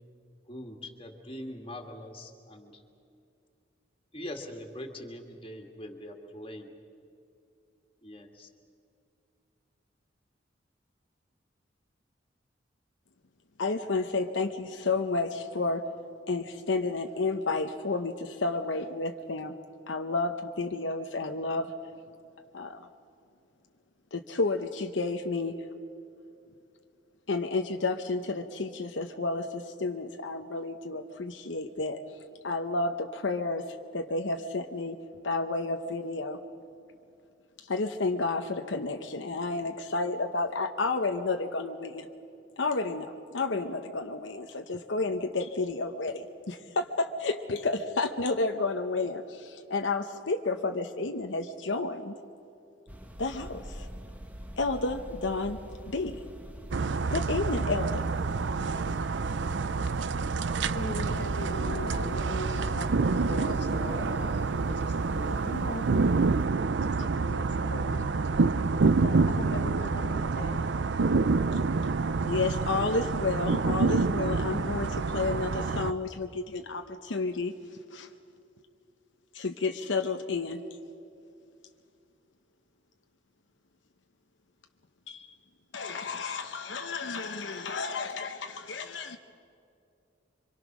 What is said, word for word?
good. They're doing marvelous, and we are celebrating every day when they are playing. Yes. I just want to say thank you so much for extending an invite for me to celebrate with them. I love the videos. I love uh, the tour that you gave me and the introduction to the teachers as well as the students. I really do appreciate that. I love the prayers that they have sent me by way of video. I just thank God for the connection, and I am excited about it. I already know they're going to win. I already know. I already know they're going to win. So just go ahead and get that video ready because I know they're going to win. And our speaker for this evening has joined the house, Elder Dawn B. Good evening, Elder. Yes, all is well, all is well. I'm going to play another song which will give you an opportunity to get settled in.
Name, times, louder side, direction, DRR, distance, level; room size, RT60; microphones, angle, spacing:
voice 1, 0.5-2.8 4.1-6.7 8.0-8.5, left 1 dB, 30° left, 3 dB, 2.1 m, -42 dB
voice 2, 13.6-15.9 16.3-19.5 19.9-21.7 22.5-22.9 24.1-25.7 27.3-35.0 35.2-36.4 37.6-42.1 42.6-52.2 53.2-53.9 54.6-56.2 57.1-58.1 71.5-78.1 79.3-80.6 85.1-85.4 85.7-89.2, left 3 dB, 90° left, 5 dB, 0.9 m, -31 dB
sound 1, 52.9-66.5, equal, 10° right, 1.0 m, -44 dB
sound 2, 56.7-75.9, right 4 dB, 75° right, 0.5 m, -27 dB
voice 3, 60.6-66.1 67.0-68.5 69.0-70.6, left 1 dB, 65° left, 4 dB, 1.9 m, -39 dB
26.5 x 24.5 x 6.2 m, 2.5 s
head